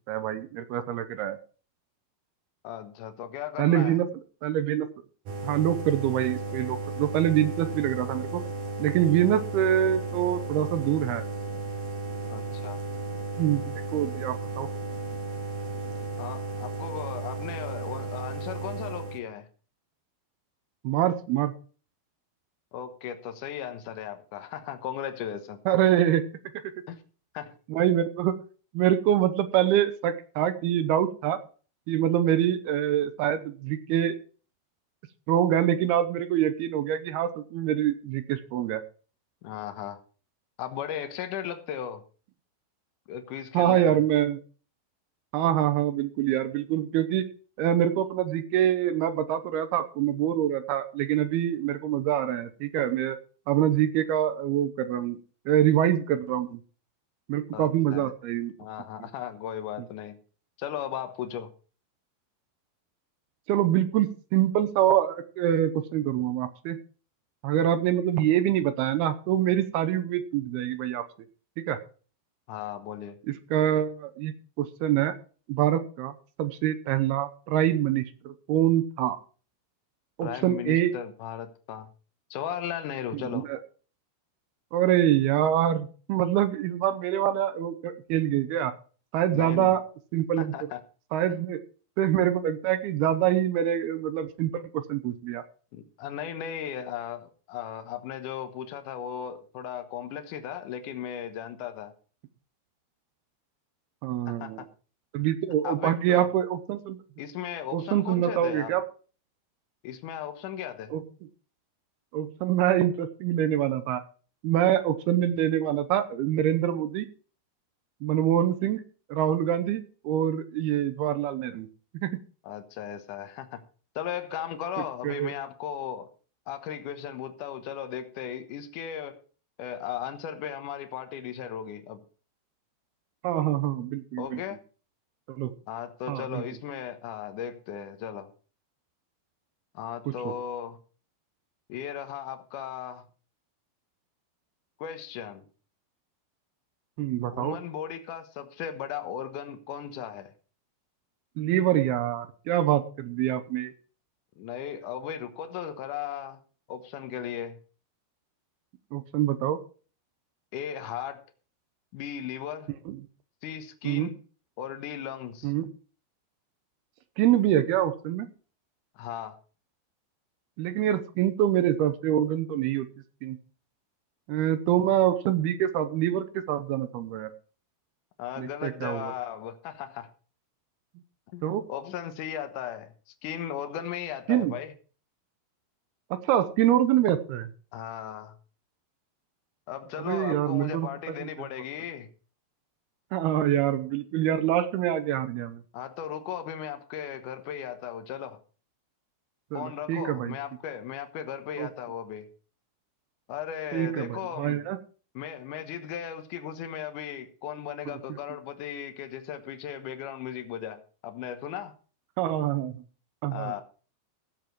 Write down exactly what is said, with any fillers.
है भाई, मेरे को ऐसा लग रहा है। अच्छा तो क्या पहले करना है? वीनस, पहले वीनस। हाँ लॉक कर दो भाई, इसको लॉक कर दो। पहले वीनस भी लग रहा था मेरे को, लेकिन वीनस तो थोड़ा सा दूर है। अच्छा। हम्म, देखो अभी आप बताओ। हाँ आपको, आपने आंसर कौन सा लॉक किया है? Mars, Mars. ओके तो सही आंसर है आपका। कॉन्ग्रेचुलेशन। अरे भाई मेरे को, मेरे को मतलब पहले शक था, कि डाउट था कि मतलब मेरी अ, शायद जीके स्ट्रोंग है, लेकिन आज मेरे को यकीन हो गया कि हाँ सच में मेरी जीके स्ट्रोंग है। हाँ हाँ। आप बड़े एक्साइटेड लगते हो क्विज हाँ हाँ खेलने यार में। मैं, हाँ हाँ हाँ बिल्कुल यार बिल्कुल, क्योंकि अ, मेरे को अपना जीके, मैं बता तो रहा था आपको, मैं बोर हो रहा था, लेकिन अभी मेरे को मजा आ रहा है। ठीक है, मैं अपना जीके का वो कर रहा हूँ, रिवाइज कर रहा हूँ। मेरे को काफी अच्छा। मजा आता है इन हाँ हाँ चीज़ों हाँ, कोई बात में। नहीं। चलो अब आप पूछो। चलो बिल्कुल सिंपल सा क्वेश्चन करूंगा मैं आपसे। अगर आपने मतलब ये भी नहीं बताया ना, तो मेरी सारी उम्मीद टूट जाएगी भाई आपसे। ठीक है। हाँ बोलिए। इसका ये क्वेश्चन है, भारत का सबसे पहला प्राइम मिनिस्टर कौन था? Prime option A. Minister Bharat का जवाहरलाल नेहरू, चलो। अरे यार, मतलब इस बार मेरे वाला वो खेल गए क्या? शायद नहीं ज्यादा सिंपल, नहीं। शायद से मेरे को लगता है कि ज्यादा ही मैंने मतलब सिंपल क्वेश्चन पूछ लिया। अ, नहीं नहीं, अ, अ, आपने जो पूछा था वो थोड़ा कॉम्प्लेक्स ही था, लेकिन मैं जानता था। हाँ, तभी तो। आपने बाकी आप क- ऑप्शन सुन, इसमें ऑप्शन ऑप्शन कौन सुनना से थे चाहोगे क्या आप? आप? इसमें ऑप्शन क्या थे? ऑप्शन मैं इंटरेस्टिंग लेने वाला था। मैं ऑप्शन में लेने वाला था नरेंद्र मोदी, मनमोहन सिंह, राहुल गांधी और ये जवाहरलाल नेहरू। अच्छा ऐसा है। चलो एक काम करो, अभी मैं आपको आखिरी क्वेश्चन पूछता हूँ, चलो देखते हैं इसके आंसर पे हमारी पार्टी डिसाइड होगी अब। हाँ हाँ हाँ बिल्कुल ओके। बिल्कुल। चलो। हाँ तो हाँ चलो बिल्कुल। इसमें, हाँ देखते हैं चलो। हाँ तो पूछो। ये रहा आपका क्वेश्चन। हम्म, बताओ। ह्यूमन बॉडी का सबसे बड़ा ऑर्गन कौन सा है? लीवर यार, क्या बात कर दी आपने। नहीं अभी रुको तो खरा, ऑप्शन के लिए। ऑप्शन बताओ। ए हार्ट, बी लिवर, हम्म सी हम्म स्किन और डी लंग्स। हम्म स्किन भी है क्या ऑप्शन में? हाँ। लेकिन यार स्किन तो मेरे हिसाब से ऑर्गन तो नहीं होती स्किन। तो मैं ऑप्शन बी के साथ, लीवर के साथ जाना चाहूंगा यार। आ, देखते हैं गलत क्या होगा। जवाब। तो ऑप्शन सी आता है, स्किन ऑर्गन में ही आता है स्किन, भाई। अच्छा स्किन ऑर्गन में आता है। हाँ। अब चलो, अरे यार, आपको मेरे मुझे को तो पार्टी पता ही नहीं देनी था इस बात पड़ेगी। का। हाँ यार बिल्कुल यार, लास्ट में आके हार गया मैं। हाँ तो रुको, अभी मैं आपके घर पे ही आता हूँ, चलो। चलो फोन रखो, ठीक है भाई, मैं ठीक। आपके मैं आपके घर पे ही आता ओके। हूँ अभी। अरे ठीक है देखो, भाई, बाय। मैं मैं जीत गया, उसकी खुशी में अभी कौन बनेगा क- करोड़पति के जैसे पीछे बैकग्राउंड म्यूजिक बजा। आपने सुना? हाँ हाँ हाँ हाँ हाँ। हाँ।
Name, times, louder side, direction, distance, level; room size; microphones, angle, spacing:
voice 1, 0.1-1.4 3.6-4.1 4.4-4.9 5.4-8.4 8.8-11.2 13.4-14.7 20.8-21.5 25.7-26.3 27.7-28.4 28.7-31.4 31.9-34.2 35.3-38.8 43.5-44.4 45.3-47.3 47.6-53.2 53.5-55.2 55.5-56.6 57.3-58.5 63.5-66.8 67.4-71.0 71.6-71.8 73.3-75.2 75.5-76.1 76.4-79.2 80.2-80.9 83.1-83.6 84.7-88.7 89.1-89.8 90.1-90.5 91.1-91.6 92.0-95.4 104.0-104.6 105.1-107.0 107.7-108.8 110.9-111.0 112.1-114.0 114.4-117.1 118.0-118.8 119.1-121.7 122.0-122.2 125.0-125.3 133.2-134.4 135.3-135.5 136.1-136.4 140.1-140.2 147.0-147.6 151.4-153.7 158.9-159.6 162.9-163.0 163.8-164.1 165.4-165.7 167.2-168.3 170.6-172.9 173.2-173.4 174.3-177.3 178.4-179.1 181.4-181.7 184.3-184.5 186.1-187.5 190.0-191.3 193.1-195.6 199.5-200.4 201.6-201.7 203.7-204.8 212.2-212.8 213.2-213.5, right 11 dB, 75° right, 2.7 m, -25 dB
voice 2, 2.6-4.0 12.3-12.8 16.2-19.5 22.7-25.6 26.9-27.0 27.3-27.6 39.4-40.0 40.6-42.0 43.1-44.0 57.5-58.1 58.6-60.2 60.6-61.5 72.5-73.2 80.2-81.9 82.3-83.5 89.3-89.8 90.4-90.8 91.3-91.4 95.7-101.9 104.3-104.7 105.6-106.3 107.2-108.8 109.8-110.9 122.4-123.6 124.0-126.1 126.5-129.2 129.6-132.0 134.2-134.6 135.7-138.3 139.7-140.8 141.7-143.1 144.8-145.5 147.3-150.3 154.4-156.4 156.7-157.6 160.5-161.2 161.9-162.7 163.4-164.2 164.6-165.5 169.0-169.4 178.2-180.1 181.3-182.9 183.2-184.7 187.7-188.4 189.7-192.1 195.7-198.4 199.5-202.3 203.3-204.6 205.1-211.7 213.3-213.6, left 9 dB, 65° left, 2.2 m, -36 dB
sound 1, 5.3-19.2, right 3 dB, 60° right, 1.9 m, -34 dB
16.0 x 7.4 x 4.6 m
omnidirectional pair, 4.7 m